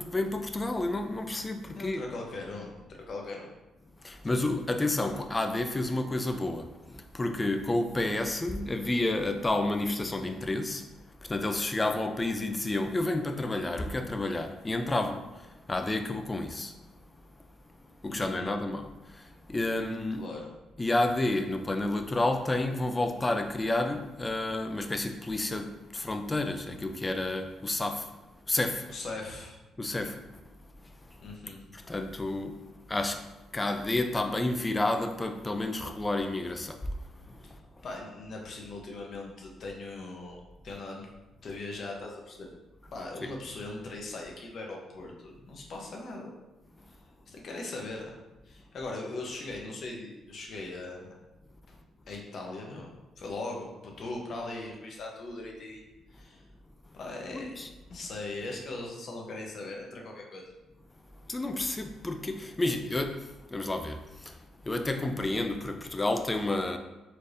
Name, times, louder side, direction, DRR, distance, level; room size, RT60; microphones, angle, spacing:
voice 1, 0.0-2.1 4.0-10.9 11.2-16.8 18.0-20.2 20.8-28.1 28.5-28.9 29.8-30.4 30.8-31.2 31.7-32.6 32.9-33.3 33.5-36.9 37.3-37.6 43.2-43.3 57.3-57.7 61.3-66.8, left 2 dB, 20° left, 6 dB, 0.4 m, -30 dB
voice 2, 1.7-2.7 3.1-3.5 18.1-18.5 20.2-20.5 28.9-29.6 31.2-31.6 37.8-40.4 40.6-41.1 41.4-42.4 42.9-46.3 47.3-48.1 48.4-51.2 52.1-52.9 53.2-55.8 56.1-56.4 56.9-57.6 57.9-60.4, left 2 dB, 55° left, 0 dB, 0.9 m, -39 dB
4.3 x 3.2 x 2.6 m, 1.1 s
cardioid pair, 90°, 0 cm